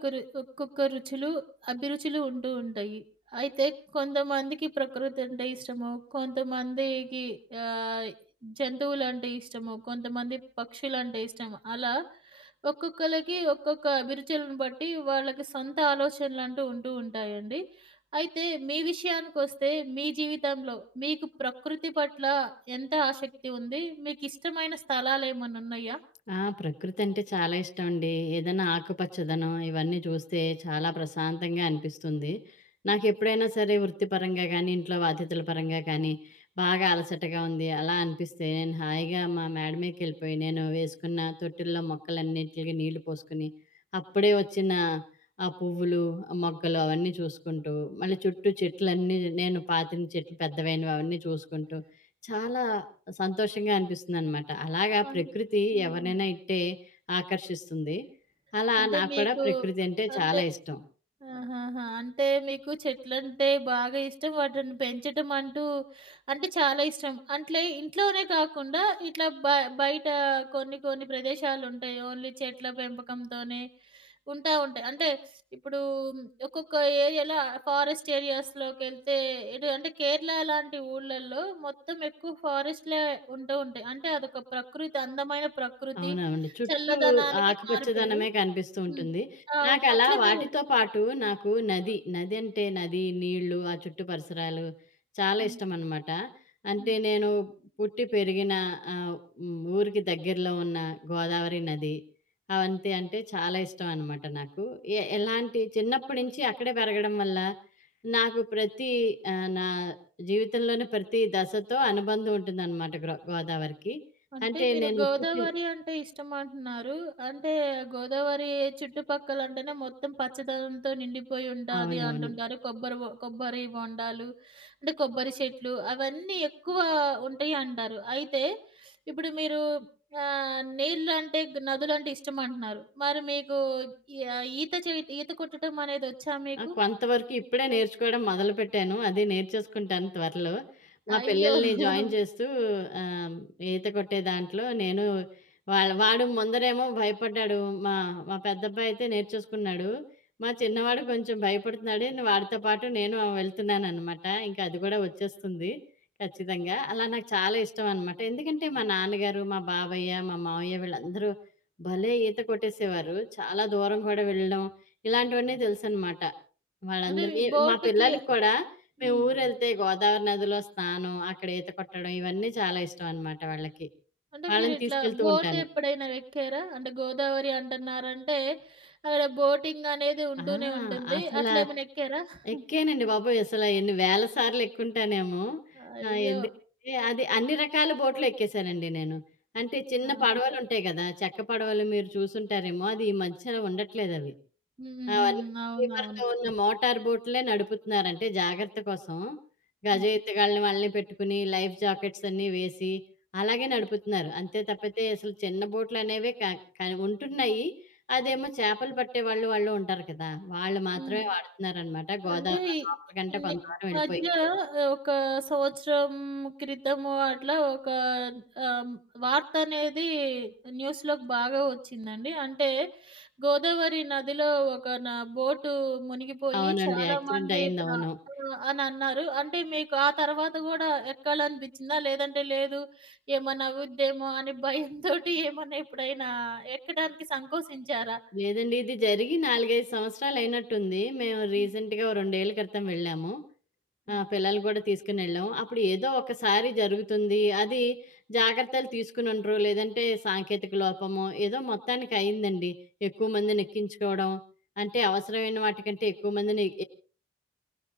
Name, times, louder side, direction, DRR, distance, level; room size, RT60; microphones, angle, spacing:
voice 1, 0.0-3.0 3.3-8.1 8.4-12.1 12.3-26.0 55.0-55.3 55.7-56.2 58.8-59.7 60.1-60.4 61.2-75.2 75.5-86.2 86.4-87.4 87.7-88.3 88.9-89.1 89.5-90.5 95.4-95.6 96.8-96.9 114.3-129.9 130.1-136.8 141.1-142.2 167.1-168.2 169.0-169.3 174.3-182.6 185.8-186.5 190.0-190.3 194.8-196.2 199.9-200.1 210.9-211.3 212.2-212.9 213.3-213.5 213.9-238.2 241.6-241.7 244.1-244.2, right 3 dB, 30° right, 8 dB, 0.9 m, -31 dB
voice 2, 26.3-32.4 32.8-36.2 36.6-43.5 43.9-45.0 45.4-51.8 52.2-52.8 53.2-56.8 57.1-58.1 58.5-60.8 86.0-94.7 95.2-96.3 96.6-97.5 97.8-102.0 102.5-107.5 108.0-114.0 114.4-115.1 115.3-115.5 121.7-122.3 136.6-140.6 141.1-145.3 145.7-150.0 150.4-155.8 156.2-161.3 161.8-164.7 165.0-166.3 166.8-168.6 169.0-173.9 174.5-175.6 180.4-181.7 182.4-185.6 186.0-186.5 186.8-189.2 189.5-194.3 195.1-195.4 195.8-199.4 199.8-203.0 203.3-207.7 208.1-214.2 226.5-228.2 238.3-243.4 244.1-248.0 248.3-252.7 253.0-254.4 254.8-256.8, left 2 dB, 45° left, 9 dB, 1.0 m, -28 dB
28.0 x 18.5 x 2.5 m, 0.39 s
head